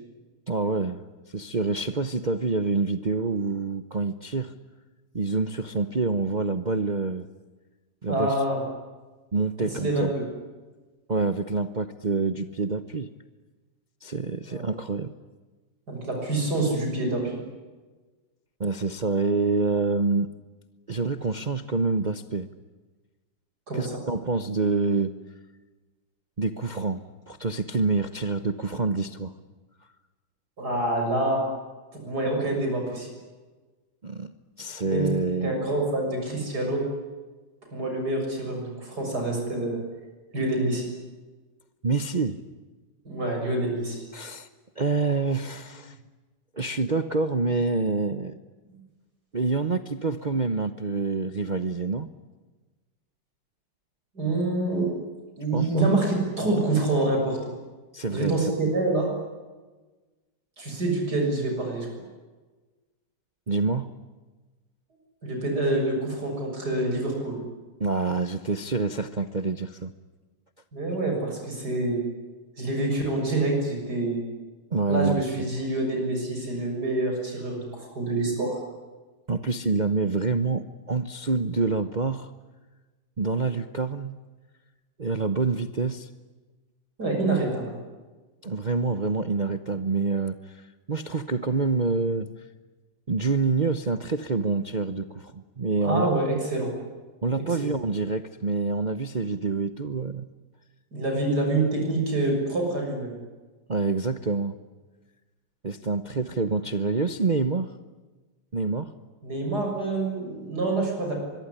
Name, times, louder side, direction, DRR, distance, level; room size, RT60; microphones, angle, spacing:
voice 1, 0.5-1.0 1.3-4.5 5.1-7.3 8.0-8.3 9.3-10.1 11.1-13.1 14.0-15.1 18.6-20.3 20.9-22.5 23.7-25.1 26.4-29.3 34.0-35.5 41.8-42.4 44.1-44.5 44.8-46.0 46.5-48.4 49.3-52.1 55.5-55.9 57.9-58.6 63.5-63.9 67.8-69.9 74.7-75.5 79.3-82.3 83.2-84.2 85.0-86.1 88.4-92.3 93.1-96.1 97.2-100.3 103.7-104.6 105.6-107.7 108.5-108.9, right 4 dB, 35° right, 10 dB, 0.8 m, -27 dB
voice 2, 8.1-8.6 9.6-10.2 14.5-14.7 15.9-17.4 23.7-23.9 30.6-31.4 32.0-33.1 34.9-35.1 35.4-36.8 37.7-39.8 40.3-40.9 43.1-44.0 54.2-54.9 55.4-57.4 58.1-59.1 60.6-61.9 65.2-67.4 70.7-72.0 72.6-74.2 74.9-78.6 87.0-87.7 95.8-96.7 97.4-97.7 100.9-103.1 109.2-111.1, right 2 dB, 60° right, 2 dB, 7.3 m, -26 dB
24.5 x 22.5 x 10.0 m, 1.3 s
omnidirectional pair, 1.9 m